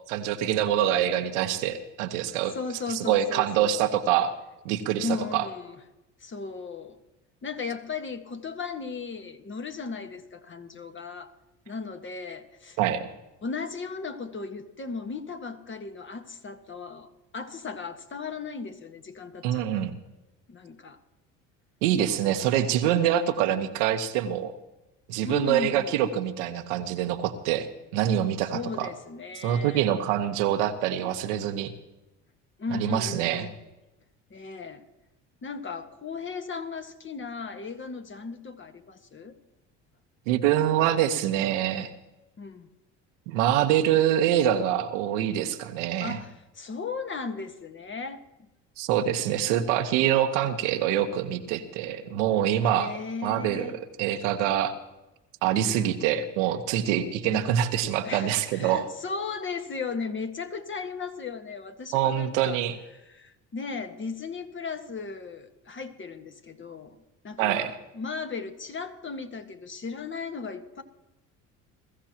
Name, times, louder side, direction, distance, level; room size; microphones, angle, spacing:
voice 1, 0.1-2.5 2.9-4.3 4.6-5.4 12.8-13.1 19.4-19.9 21.8-24.5 25.1-27.7 27.9-28.9 29.4-31.7 32.7-33.5 40.3-41.9 43.3-46.2 48.8-52.9 53.2-54.7 55.4-58.9 61.9-62.8 67.4-67.7, right 10 dB, 80° right, 1.2 m, -25 dB
voice 2, 2.5-3.8 5.0-5.8 6.2-7.0 7.4-11.3 11.7-12.8 13.4-17.1 17.3-19.9 20.5-21.0 22.1-22.6 25.2-26.0 28.5-29.8 32.6-33.5 34.3-34.8 35.4-39.4 42.4-42.7 46.0-48.2 52.7-53.8 55.5-56.0 57.2-57.5 58.0-62.6 63.0-70.8, left 4 dB, 35° left, 1.6 m, -36 dB
21.5 x 14.0 x 3.0 m
hypercardioid pair, 70°, 36 cm